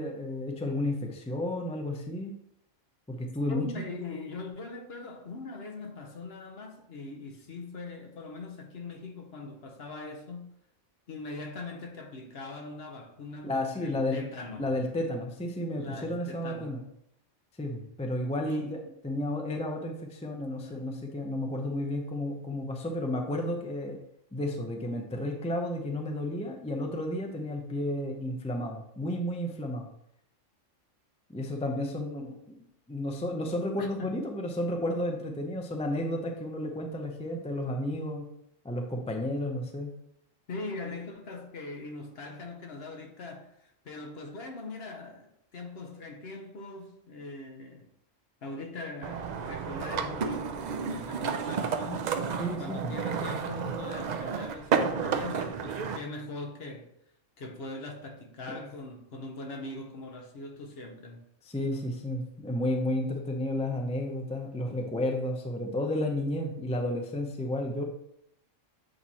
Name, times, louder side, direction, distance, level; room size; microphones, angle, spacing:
voice 1, 0.0-2.3 3.1-3.6 3.9-4.0 13.4-14.2 14.6-16.8 17.6-18.8 19.0-24.0 24.3-29.9 31.3-32.6 32.9-38.3 38.6-39.9 52.4-53.0 58.5-58.7 61.4-67.8, left 1 dB, 10° left, 0.4 m, -32 dB
voice 2, 3.5-10.5 11.1-14.7 15.8-16.8 18.4-18.8 20.6-20.8 33.8-34.2 40.5-47.8 48.4-50.6 50.9-56.9 57.4-61.2, left 3 dB, 55° left, 1.0 m, -41 dB
sound 1, 49.0-56.0, right 6 dB, 85° right, 0.3 m, -31 dB
7.9 x 3.0 x 4.1 m
omnidirectional pair, 1.3 m